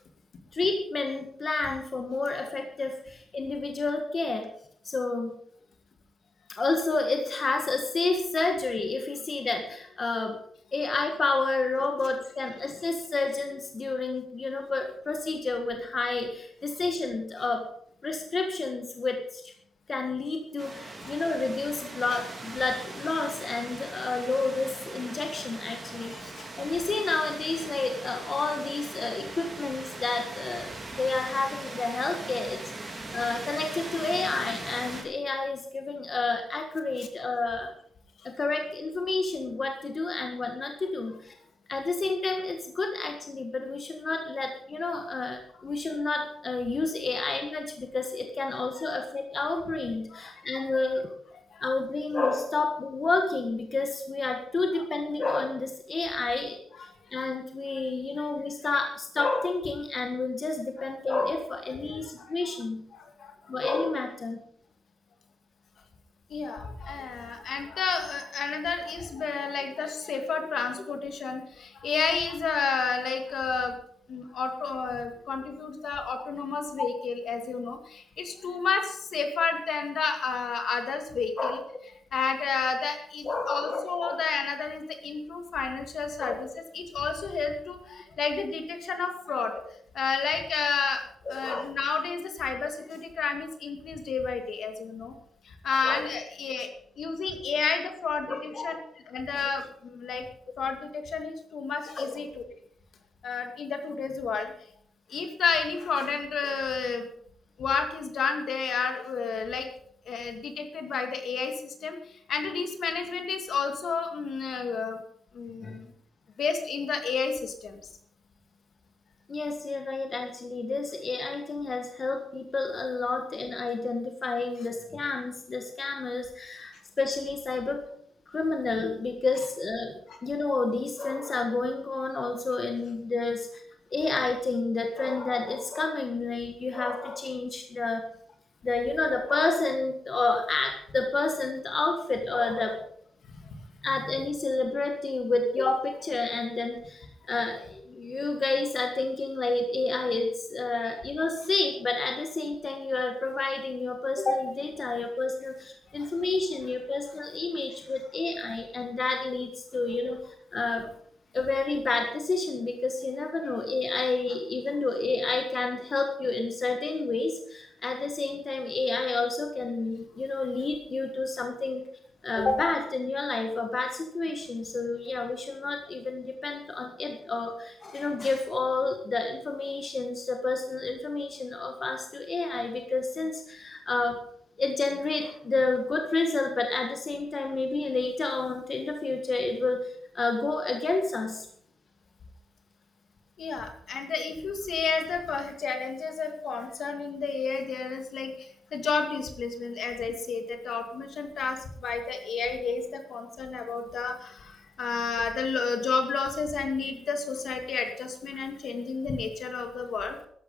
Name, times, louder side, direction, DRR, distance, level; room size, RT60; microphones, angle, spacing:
voice 1, 0.5-4.5 4.8-5.4 6.6-10.4 10.7-17.7 18.0-19.4 19.9-26.3 26.6-32.6 32.9-37.7 38.2-41.3 41.7-51.1 51.6-62.8 63.5-64.4 81.4-81.5 83.2-84.2 86.2-86.4 91.3-91.6 95.8-96.1 98.3-98.8 102.0-102.2 115.6-115.8 119.3-127.9 128.3-133.6 133.9-138.1 138.6-142.8 143.8-160.2 160.5-160.9 161.3-171.8 172.2-184.2 184.6-191.5, left 3 dB, 30° left, 4 dB, 1.7 m, -30 dB
sound 1, 20.6-35.0, right 2 dB, 25° right, 3.2 m, -41 dB
voice 2, 26.1-26.5 48.8-49.1 50.1-50.3 51.5-51.6 61.9-62.5 62.9-63.3 66.3-73.8 74.1-81.6 82.1-86.5 86.7-89.5 89.9-91.0 91.3-95.1 95.4-96.7 97.0-98.8 99.1-100.2 100.6-102.4 103.2-104.5 105.1-107.1 107.6-109.7 110.1-112.0 112.3-115.0 115.3-115.9 116.4-117.8 143.4-143.6 156.0-156.1 193.4-210.2, left 5 dB, 60° left, 6 dB, 2.4 m, -31 dB
14.0 x 11.5 x 5.5 m, 0.65 s
wide cardioid pair, 170°, 0 cm